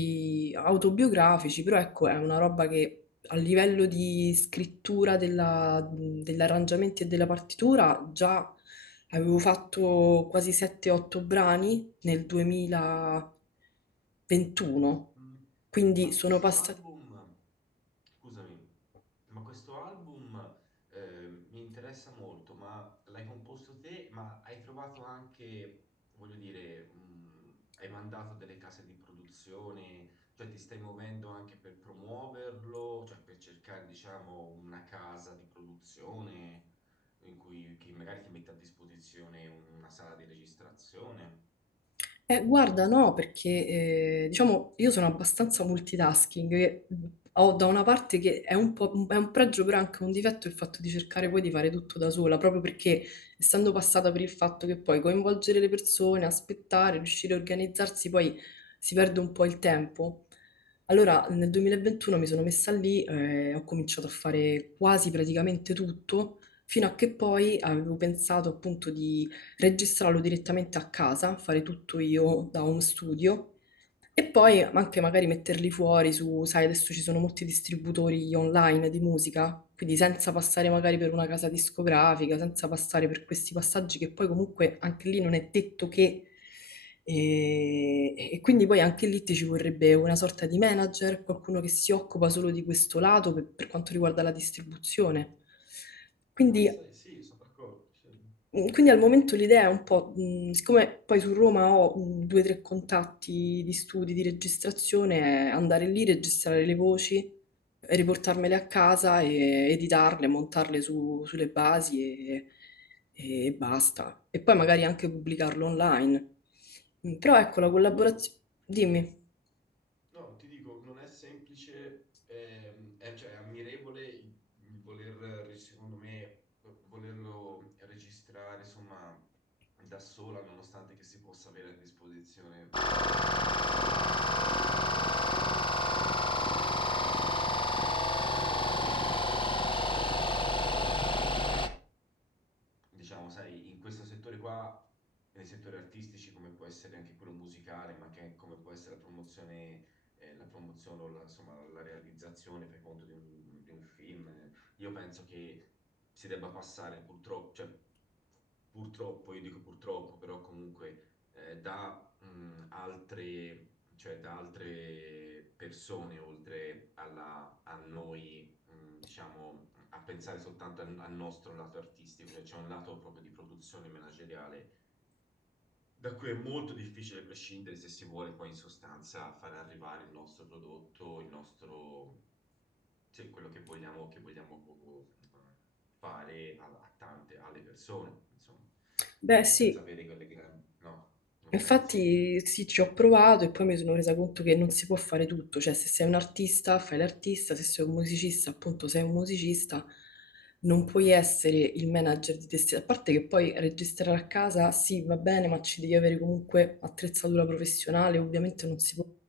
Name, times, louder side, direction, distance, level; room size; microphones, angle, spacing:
voice 1, 0.0-2.9 3.2-13.3 14.3-15.0 15.7-16.6 42.0-60.2 60.9-66.3 66.7-73.5 74.2-86.2 86.5-95.3 95.7-96.0 96.4-96.8 98.5-107.3 107.8-112.4 113.2-116.2 116.7-116.8 117.0-118.3 118.7-119.1 189.0-189.8 191.5-199.8 200.6-209.0, left 5 dB, 60° left, 0.6 m, -26 dB
voice 2, 16.0-17.3 18.2-18.8 19.3-20.6 20.9-25.8 26.1-36.6 37.2-41.4 96.4-98.3 117.9-118.2 120.1-122.0 122.3-126.4 126.6-129.2 129.8-132.8 133.6-137.9 138.4-141.7 142.9-144.8 145.3-155.7 156.2-157.7 158.7-161.0 161.3-174.6 176.0-182.2 183.1-185.0 185.3-185.5 186.0-191.1 191.4-192.1, equal, ahead, 5.4 m, -50 dB
sound 1, 132.7-141.7, left 2 dB, 30° left, 1.3 m, -30 dB
14.5 x 4.9 x 5.2 m
wide cardioid pair, 45°, 18 cm